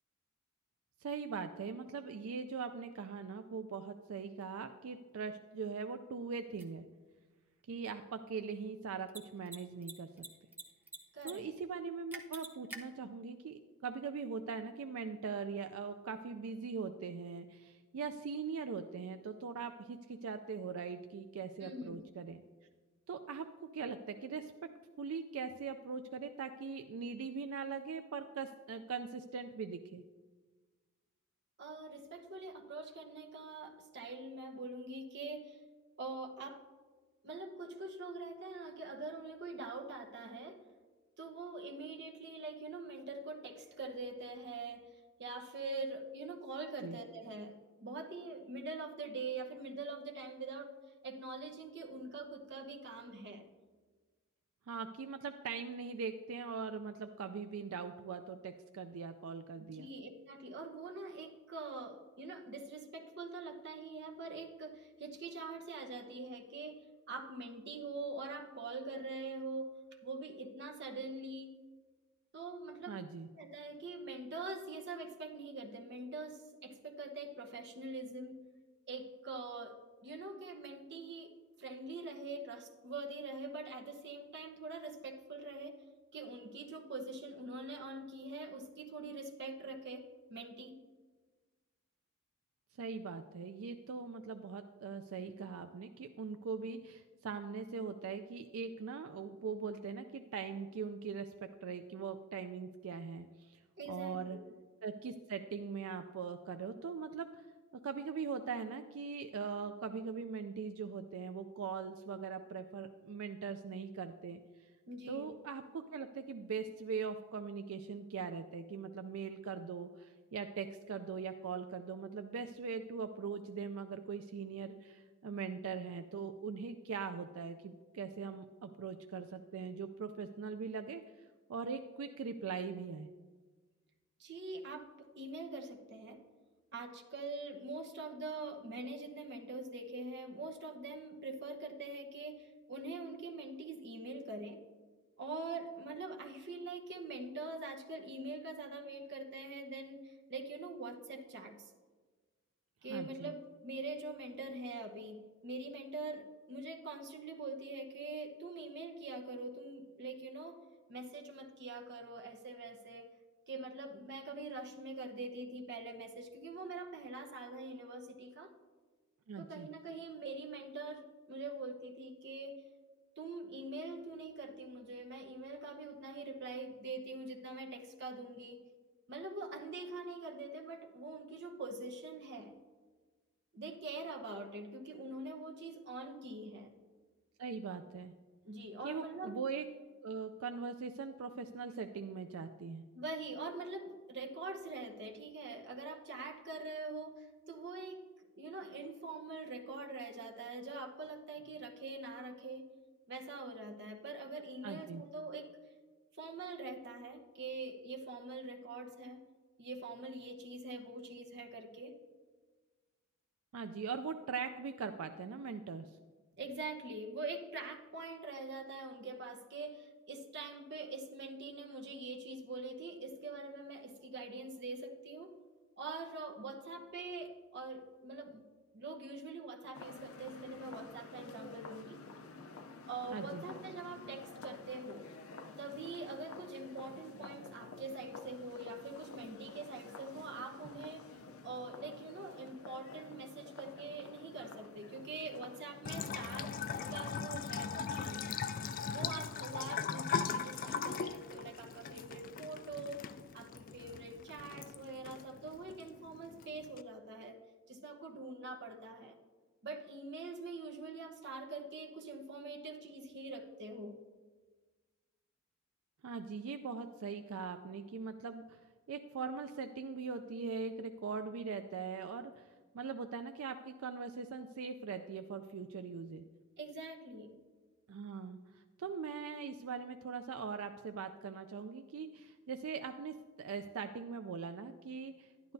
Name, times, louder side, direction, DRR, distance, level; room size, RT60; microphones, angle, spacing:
voice 1, 1.0-6.9 7.7-10.2 11.2-22.4 23.1-23.5 23.7-24.5 25.0-30.0 46.8-47.0 54.7-59.9 72.9-73.3 92.8-101.3 101.6-103.6 103.9-104.4 104.8-107.5 107.8-114.7 115.1-133.1 152.9-153.3 169.3-169.7 187.4-188.1 188.8-189.6 190.0-192.8 204.6-205.0 213.5-216.0 233.1-233.4 266.0-268.6 268.9-276.2 277.9-285.5, right 5 dB, 80° right, 8 dB, 0.4 m, -41 dB
Mechanisms, 6.6-6.7 9.0-9.2 9.5-9.6 9.8-10.6 10.9-11.3 11.6-11.7 12.1-12.8, right 2 dB, 10° right, 0.7 m, -45 dB
voice 2, 11.1-11.5 21.6-22.0 31.6-35.6 36.0-36.6 37.2-40.6 41.2-44.9 45.2-50.7 51.0-53.5 59.6-66.8 67.1-69.8 70.0-71.5 72.3-73.0 73.3-78.4 78.9-81.3 81.6-85.7 86.1-90.8 103.8-104.4 114.9-115.3 134.2-136.2 136.7-144.6 145.2-151.7 152.8-160.6 160.9-163.1 163.5-168.5 169.4-172.6 173.2-178.6 179.1-182.5 183.5-186.7 188.4-189.4 192.9-202.7 203.1-205.5 206.2-209.2 209.6-211.9 216.4-225.4 225.8-228.4 228.7-232.0 232.9-235.1 235.6-241.0 241.4-246.6 246.9-248.3 248.9-253.0 253.3-257.4 257.7-259.2 259.6-264.0 276.6-277.3, right 3 dB, 55° right, 3 dB, 1.0 m, -44 dB
sound 1, 229.7-246.9, left 3 dB, 75° left, 0.6 m, -51 dB
Bathtub (filling or washing) / Trickle dribble, 245.8-256.8, left 6 dB, 40° left, 0.3 m, -39 dB
11.5 x 11.5 x 2.7 m, 1.4 s
head